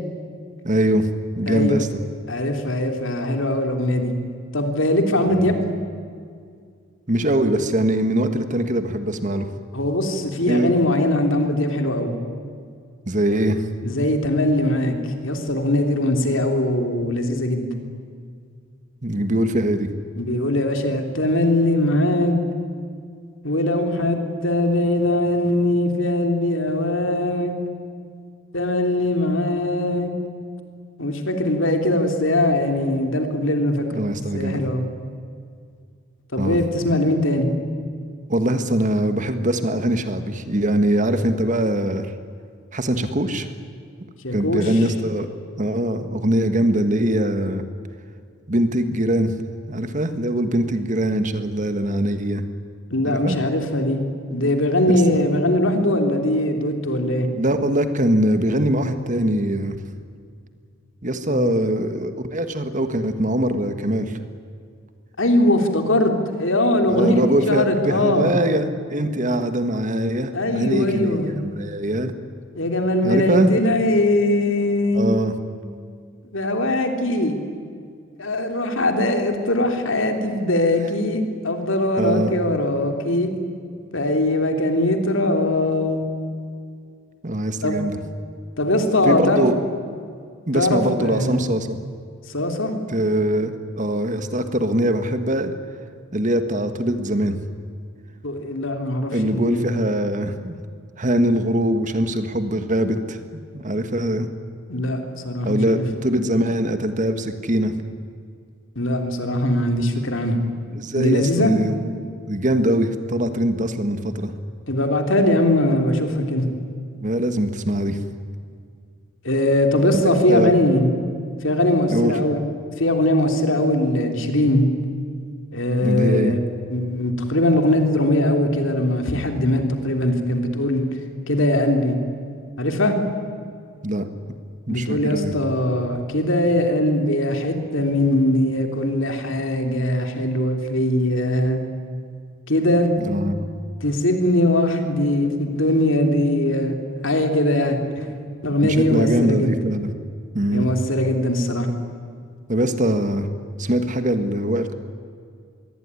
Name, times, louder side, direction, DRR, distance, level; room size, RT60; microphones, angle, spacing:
voice 1, 0.6-1.1 1.4-1.9 5.3-5.5 7.1-9.5 10.4-10.7 13.1-13.6 19.0-19.9 33.9-34.6 36.4-36.6 38.3-42.1 42.7-43.5 44.3-45.3 45.6-47.6 48.5-49.3 49.7-52.4 53.1-53.4 54.9-55.0 57.4-59.8 61.0-64.2 66.9-72.1 73.0-73.6 74.9-75.4 82.0-82.3 87.2-88.0 89.1-89.5 90.5-91.8 92.9-95.5 96.1-97.4 99.1-100.6 101.0-104.3 105.4-107.7 110.7-111.9 112.3-114.3 117.0-118.0 120.3-120.5 121.9-122.2 125.8-126.4 133.8-134.1 134.7-135.3 143.0-143.5 148.6-149.9 150.3-150.7 152.5-153.3 153.6-154.7, right 1 dB, 35° right, 9 dB, 1.7 m, -22 dB
voice 2, 1.5-1.8 2.3-4.1 4.5-5.6 9.7-12.2 13.8-15.0 15.2-17.7 20.2-22.3 23.4-27.5 28.5-30.1 31.0-33.9 34.3-34.8 36.3-37.5 44.2-44.6 52.9-54.0 54.3-57.3 61.3-61.5 65.2-68.4 70.3-71.4 72.6-75.1 76.3-77.4 78.2-83.3 83.9-86.1 87.6-87.8 88.6-89.5 90.5-91.4 92.3-92.7 98.2-99.7 104.7-105.8 108.8-110.4 111.0-111.5 114.7-116.4 119.2-120.9 121.4-122.4 122.8-124.7 125.5-126.4 126.7-130.8 131.3-132.0 132.6-133.0 134.7-141.6 142.5-142.9 143.8-146.8 147.0-148.1 148.4-149.5 150.5-151.7, left 1 dB, 60° left, 5 dB, 3.4 m, -21 dB
26.0 x 22.5 x 9.9 m, 2.2 s
head